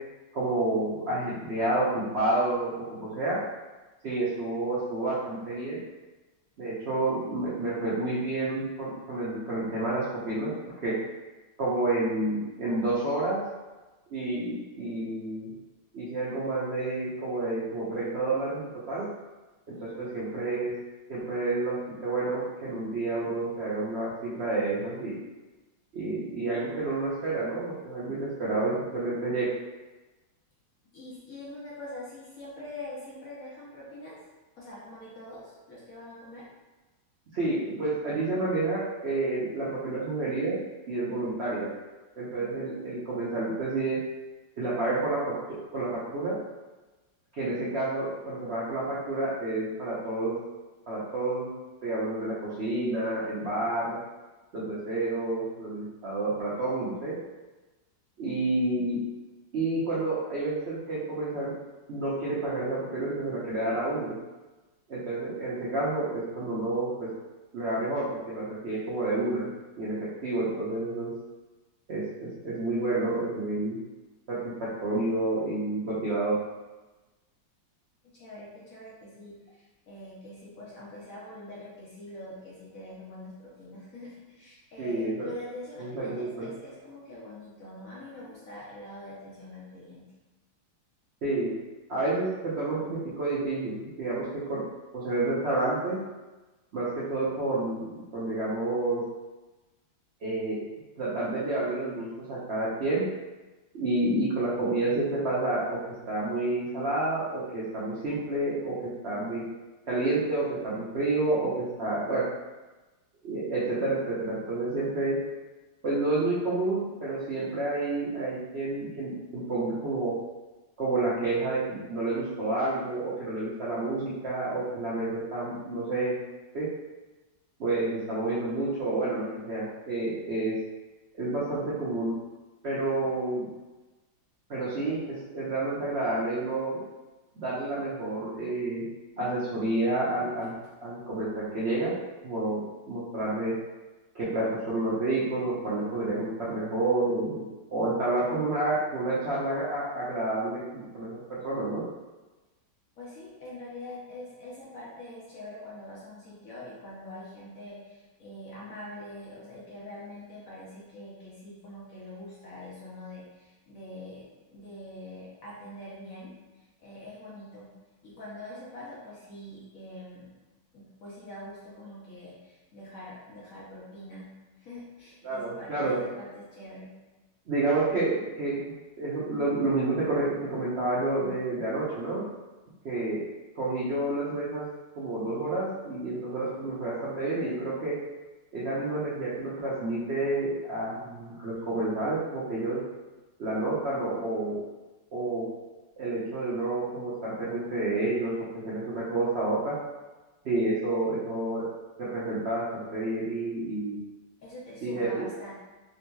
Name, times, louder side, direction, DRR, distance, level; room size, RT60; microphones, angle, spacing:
voice 1, 0.3-3.4 4.0-5.8 6.6-10.5 10.8-10.9 11.6-13.4 14.1-15.5 15.9-19.1 19.7-20.7 21.1-21.7 22.0-25.2 25.9-29.5 37.3-40.6 40.9-41.7 42.2-44.0 44.6-45.3 45.7-46.3 47.3-50.4 50.9-51.5 51.8-54.0 54.5-57.2 58.2-59.0 59.5-61.5 61.9-64.2 64.9-67.1 67.5-69.5 69.8-71.1 71.9-73.8 74.3-74.4 74.8-76.4 84.8-85.3 85.8-86.5 91.2-91.5 91.9-94.6 94.9-96.0 96.7-99.0 100.2-100.6 101.0-103.0 103.7-105.8 106.1-108.7 109.0-109.4 109.9-112.3 113.2-115.2 115.8-120.1 120.8-126.2 126.5-126.7 127.6-130.6 131.2-132.1 132.6-133.4 134.5-136.8 137.3-138.8 139.2-141.9 142.2-142.6 142.9-143.5 144.1-147.5 147.7-151.8 175.2-176.0 177.5-178.6 179.0-182.2 182.8-183.2 183.6-184.6 185.0-188.0 188.5-192.8 193.4-194.6 195.1-195.4 196.0-198.3 198.6-199.7 200.4-201.6 202.0-204.0 204.8-205.3, right 2 dB, 80° right, -8 dB, 0.5 m, -29 dB
voice 2, 19.8-20.1 30.9-34.2 34.6-36.5 42.4-42.6 58.4-58.9 78.0-90.1 153.0-167.7 168.0-170.3 170.7-174.3 174.6-176.9 204.4-205.5, left 1 dB, 60° left, -6 dB, 1.0 m, -44 dB
3.7 x 2.8 x 2.2 m, 1.1 s
omnidirectional pair, 2.1 m